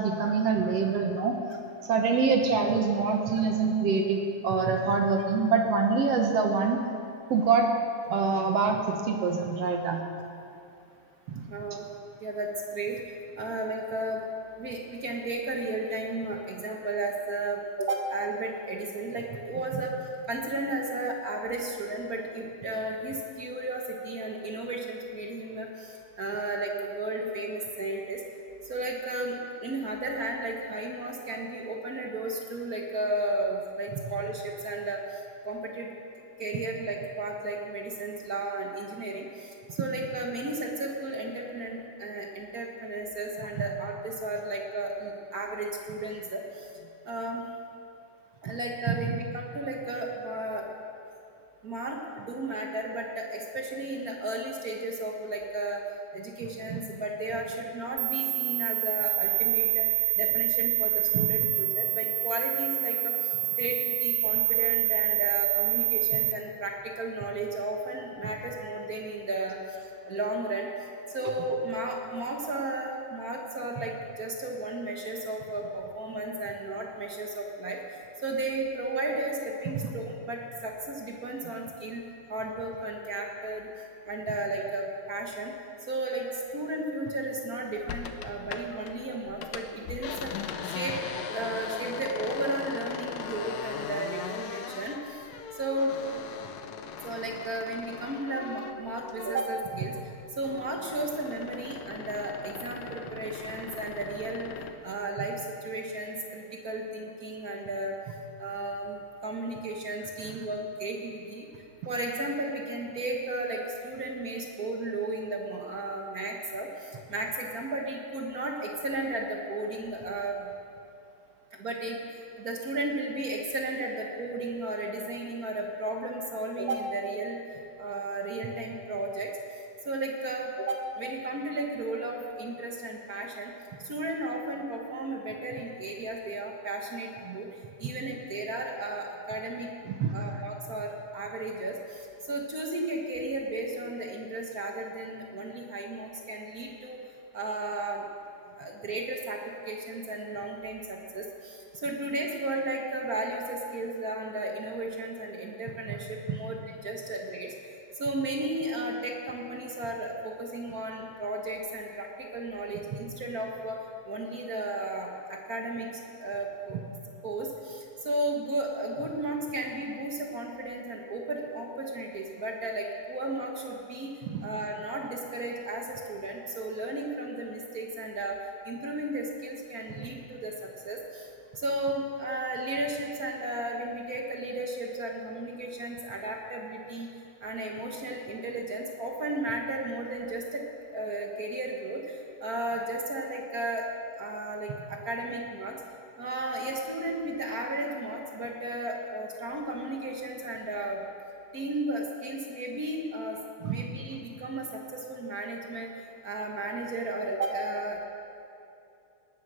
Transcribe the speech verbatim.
becoming a label, no? Suddenly a child is not seen as a creative or a hardworking, but only as the one who got uh, about sixty percent right now. Uh, yeah, that's great. Uh, like uh, we, we can take a real time uh, example as uh, Albert Edison. Like he was uh, considered as an average student, but it, uh, his curiosity and innovations made him uh, uh, like a world famous scientist. So like um, in other hand, like high marks can be open a doors to like uh, like scholarships and uh, competitive career like path like medicines, law, and engineering. So like uh, many successful entrepreneur, uh, entrepreneurs and uh, artists are like uh, mm, average students. Um, like uh, when we come to like uh, uh, mark do matter, but uh, especially in the early stages of like uh, educations, but they are should not be seen as a ultimate definition for the student future. But qualities like uh, creativity, confidence, and uh, communications and practical knowledge often matters more than in the long run. So ma- marks are marks are like just a one measures of uh, performance and not measures of life. So they provide a stepping stone, but success depends on skill, hard work, and character, and uh, like uh, passion. So like student future is not defined uh, by only a mark, but it is uh, shape uh, shape the overall learning growth and uh, recognition. So so like uh, when we come to the ma- mark versus the skills, so mark shows the memory and uh, exam preparations and the real uh, life situations, critical thinking and uh, um, communications, teamwork, creativity. For example, we can take uh, like student may score low in the ma- uh, maths uh, maths exam, but it could not excellent at the coding. Uh, but if the student will be excellent at the coding or a designing or a problem solving in the real uh, real time projects. So like uh, when you come to like role of interest and passion, students often perform better in areas they are passionate about, even if there are uh, academic uh, marks or averages. So choosing a career based on the interest rather than only high marks can lead to uh, greater satisfactions and long-term success. So today's world like uh, values the skills and uh, innovations and entrepreneurship more than just uh, grades. So many uh, tech companies are focusing on projects and practical knowledge instead of uh, only the academics uh, course. So go- uh, good marks can be boost the confidence and open opportunities, but uh, like poor marks should be uh, not discouraged as a student. So learning from the mistakes and uh, improving their skills can lead to the success. So uh, leaderships and uh, when we take a leaderships and communications, adaptability and emotional intelligence often matter more than just a uh, career growth, uh, just uh, like uh, uh, like academic marks. Uh, a student with the average marks but uh, uh, strong communications and uh, team uh, skills maybe uh, maybe become a successful management uh, manager or uh,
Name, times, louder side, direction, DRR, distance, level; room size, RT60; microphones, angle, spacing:
voice 1, 0.0-1.4 1.9-6.8 7.3-7.7 8.1-10.0 11.4-11.5 48.9-49.0 56.7-56.8 61.1-61.3 139.9-140.1 156.3-156.4 174.3-174.4 203.6-203.8, right 5 dB, 60° right, 4 dB, 1.9 m, -25 dB
voice 2, 11.5-11.9 12.2-13.0 13.4-14.2 14.6-19.9 20.3-28.2 28.6-35.0 35.4-35.9 36.4-46.7 47.0-47.4 48.4-50.6 51.6-55.8 56.1-59.8 60.2-63.3 63.6-69.6 70.1-70.7 71.1-77.8 78.2-82.0 82.3-83.7 84.0-85.5 85.9-86.3 86.5-90.3 90.6-91.0 91.3-95.2 95.6-95.9 97.0-100.0 100.4-104.5 104.8-105.3 105.6-107.9 108.4-111.5 111.8-120.5 121.6-122.0 122.4-127.4 127.8-129.3 129.8-133.5 133.8-137.5 137.8-139.7 140.1-141.8 142.3-147.0 147.3-148.0 148.6-149.4 149.7-157.5 158.0-163.8 164.0-165.9 166.2-166.8 167.2-167.8 168.0-174.1 174.4-178.4 178.6-180.5 180.8-181.3 181.6-187.1 187.4-190.6 190.9-192.1 192.4-193.9 194.2-195.8 196.2-201.0 201.5-203.4 203.7-205.9 206.2-208.0, right 2 dB, 45° right, 1 dB, 1.2 m, -34 dB
sound 1, 58.0-66.3, right 16 dB, 90° right, 2.4 m, -27 dB
sound 2, 87.9-88.9 89.2-99.6 99.9-104.8, left 7 dB, 70° left, 2.0 m, -39 dB
18.5 x 11.5 x 6.5 m, 2.7 s
omnidirectional pair, 3.6 m